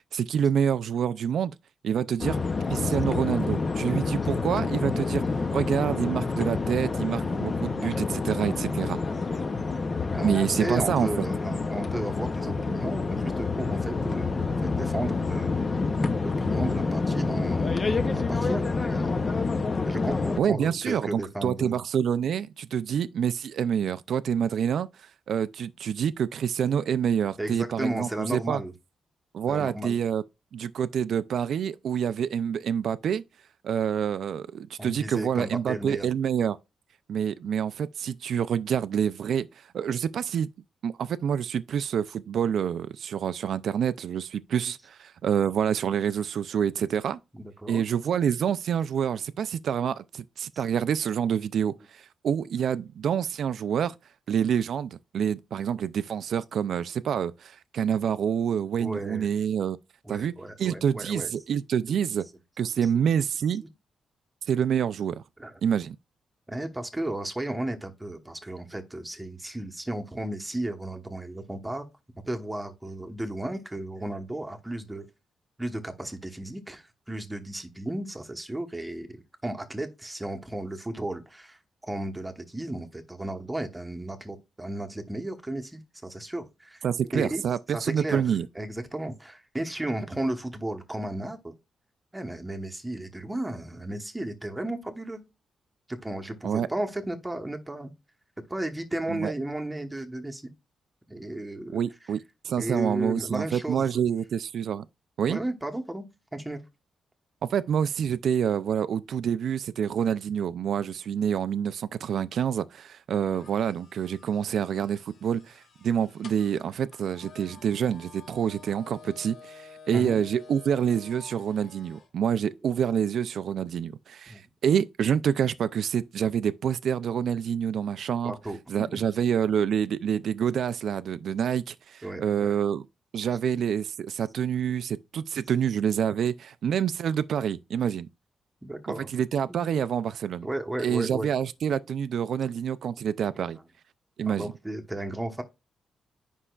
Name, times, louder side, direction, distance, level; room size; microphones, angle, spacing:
voice 1, 0.1-1.5 1.8-2.4 2.7-9.0 10.2-11.2 20.4-28.6 29.3-30.2 30.5-33.2 33.6-36.6 37.1-40.5 40.8-47.2 47.7-53.9 54.3-59.8 60.1-60.3 60.6-62.2 62.6-63.6 64.5-65.2 65.6-66.0 86.8-88.5 96.4-96.7 99.1-99.3 101.7-104.8 105.2-105.4 107.4-128.3 128.7-132.8 133.1-138.1 139.1-140.5 140.8-143.6 144.2-144.5, right 8 dB, 70° right, 0.3 m, -27 dB
sound 1, 2.2-20.4, left 4 dB, 30° left, 0.6 m, -28 dB
voice 2, 2.9-3.2 8.9-9.0 10.1-15.8 16.2-19.2 19.8-21.8 27.4-28.7 29.5-29.9 34.8-36.1 46.7-46.8 47.3-47.8 50.5-50.6 51.8-51.9 58.8-59.3 60.0-61.3 61.9-62.2 62.8-62.9 63.6-63.7 65.4-65.6 66.5-71.8 72.2-75.1 75.6-86.8 87.1-87.4 87.7-91.5 92.1-95.2 95.9-97.9 98.5-100.5 101.1-101.8 102.6-104.0 105.3-106.1 106.3-106.6 119.9-120.2 124.3-124.4 128.2-129.0 132.0-132.6 138.6-139.1 139.5-139.7 140.4-141.3 143.4-143.5 144.2-145.4, right 1 dB, 10° right, 1.0 m, -34 dB
sound 2, 113.3-122.1, left 4 dB, 70° left, 2.2 m, -50 dB
9.8 x 5.5 x 2.3 m
wide cardioid pair, 140°, 0 cm